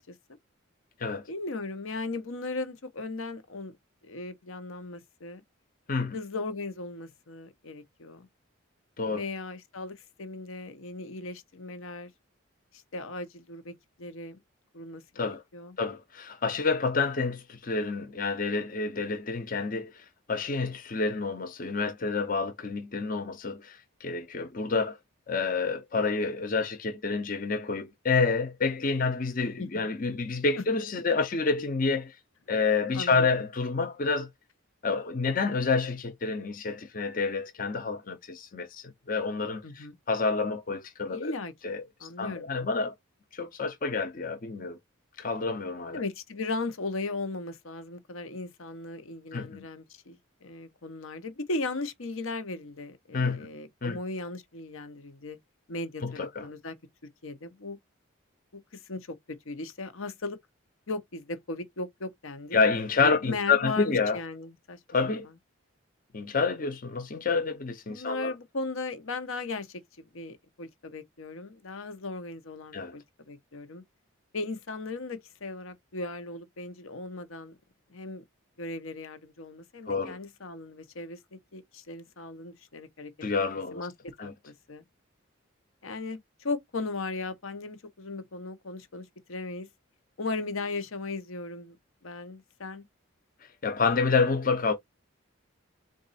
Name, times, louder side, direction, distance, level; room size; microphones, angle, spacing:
voice 1, 1.3-3.7 4.0-5.4 6.1-8.3 9.0-12.1 12.7-14.4 14.7-15.8 29.6-29.9 30.6-30.7 32.9-33.3 39.6-40.0 41.1-41.5 42.0-42.5 45.9-55.4 55.7-56.8 57.2-57.8 58.5-60.4 60.9-62.7 63.0-64.8 67.9-69.8 70.1-73.8 74.3-77.5 77.9-78.2 78.6-83.1 83.7-84.8 85.8-89.7 90.2-91.8 92.0-92.8, left 3 dB, 80° left, 0.9 m, -37 dB
voice 2, 15.8-25.0 25.3-32.1 32.5-34.3 34.8-41.3 41.6-42.9 43.3-44.8 45.2-46.0 49.3-49.7 53.1-53.4 53.8-54.0 56.0-56.5 62.5-64.2 64.9-65.3 66.1-68.3 72.7-72.9 79.9-80.2 83.2-83.9 84.2-84.3 93.6-94.7, left 4 dB, 40° left, 0.6 m, -28 dB
4.0 x 2.5 x 4.0 m
head